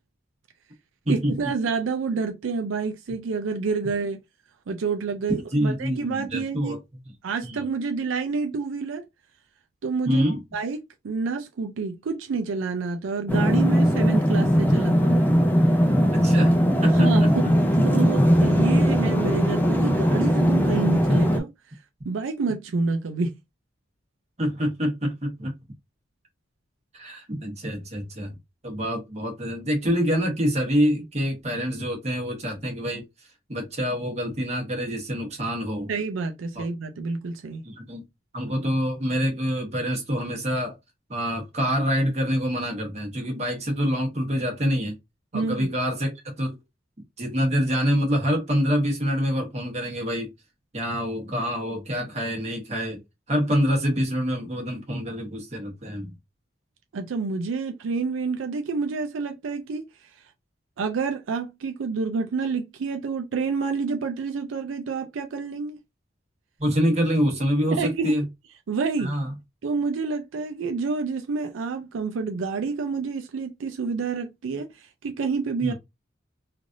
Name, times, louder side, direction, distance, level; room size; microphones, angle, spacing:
voice 1, 1.1-4.2 4.7-6.8 7.2-9.0 9.8-10.2 10.5-15.2 16.4-16.5 16.9-17.3 17.7-21.5 22.0-23.3 35.9-37.6 45.3-45.7 56.9-60.1 60.8-65.8 67.7-68.2 68.7-69.1 69.6-75.7, right 4 dB, 80° right, 0.4 m, -28 dB
voice 2, 5.5-6.8 7.4-7.6 10.1-10.4 16.1-17.1 24.4-25.5 26.9-28.4 28.6-33.0 33.5-35.9 36.5-36.6 37.6-38.0 38.3-40.7 41.1-45.0 45.3-46.1 46.4-46.6 47.2-50.3 50.7-53.0 53.3-56.1 66.6-68.2 69.0-69.3 75.6-75.7, equal, 35° right, 1.1 m, -26 dB
sound 1, 13.3-21.4, equal, 10° left, 0.4 m, -19 dB
3.2 x 2.4 x 2.5 m
head